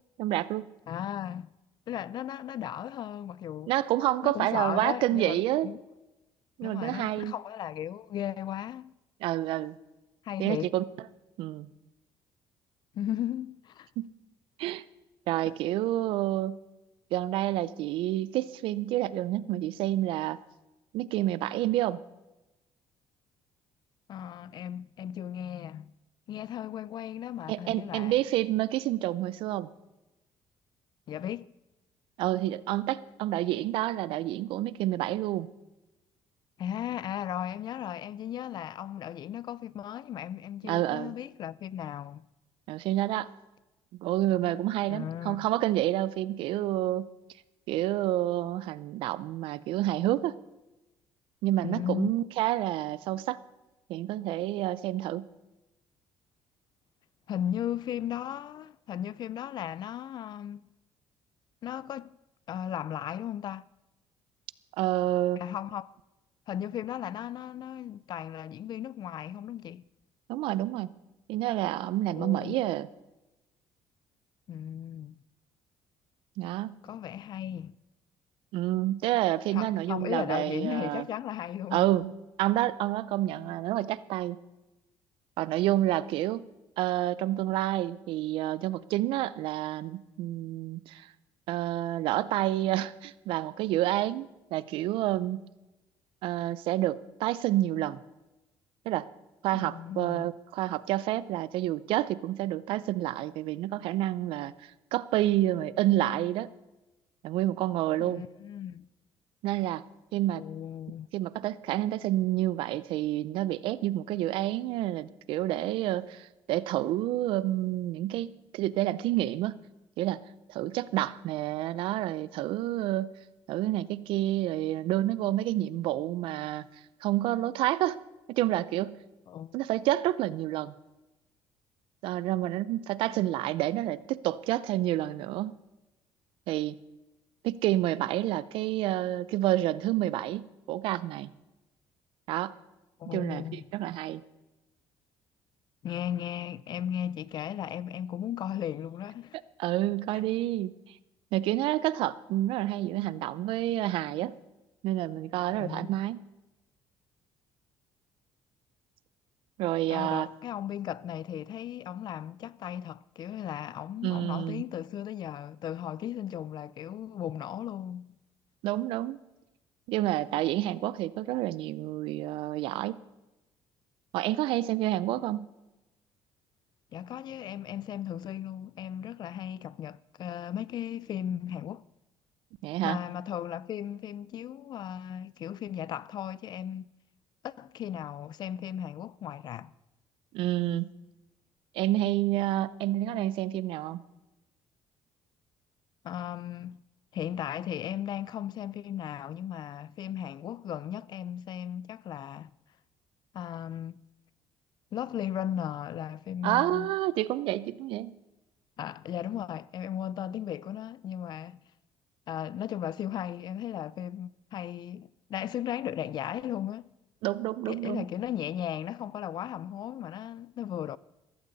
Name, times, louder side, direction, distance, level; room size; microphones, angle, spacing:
voice 1, 0.2-0.7 3.7-5.7 6.6-7.3 9.2-9.8 10.4-10.8 11.4-11.7 14.0-14.1 14.6-14.8 15.3-16.6 17.1-20.4 20.9-22.0 27.5-29.7 32.2-35.5 40.6-41.1 42.7-43.3 43.9-47.1 47.7-50.4 51.4-53.4 53.9-55.3 64.8-65.4 70.3-70.9 71.3-72.9 76.4-76.8 78.5-81.0 81.7-82.1 82.4-84.4 85.4-86.4 86.8-91.1 91.5-95.4 96.2-98.0 98.9-99.1 99.4-106.5 107.2-108.2 109.4-109.8 110.1-110.4 111.1-119.6 120.0-120.2 120.5-123.1 123.5-126.6 127.0-128.0 128.3-129.0 129.5-130.7 132.0-135.5 136.5-136.8 137.4-141.3 142.3-142.5 143.1-144.2 149.6-150.7 151.3-154.3 154.8-156.2 159.6-160.3 164.0-164.6 168.6-169.2 169.9-173.0 174.1-175.5 182.6-183.0 190.3-190.9 191.7-194.0 206.4-208.1 217.2-218.1, right 14 dB, 80° right, 0.6 m, -29 dB
voice 2, 0.9-1.5 1.9-3.7 4.2-5.8 6.6-8.9 10.2-10.7 12.9-13.9 15.5-15.6 24.1-25.9 26.3-28.2 31.1-31.5 36.6-42.3 44.9-45.5 51.6-52.1 57.3-60.7 61.6-62.1 62.5-63.6 65.4-65.9 66.5-69.8 72.1-72.5 74.5-75.1 76.8-77.8 79.5-81.9 99.5-100.3 108.0-108.9 110.3-111.1 129.3-129.6 143.0-143.7 145.8-149.4 150.1-150.2 155.6-156.0 159.9-168.2 176.9-181.8 182.8-186.9 187.4-189.7 196.0-196.8 197.1-202.5 203.3-204.0 204.9-206.9 208.8-211.6 212.3-216.9 217.7-221.0, left 10 dB, 55° left, 0.4 m, -36 dB
15.5 x 15.0 x 4.1 m
cardioid pair, 90°, 9 cm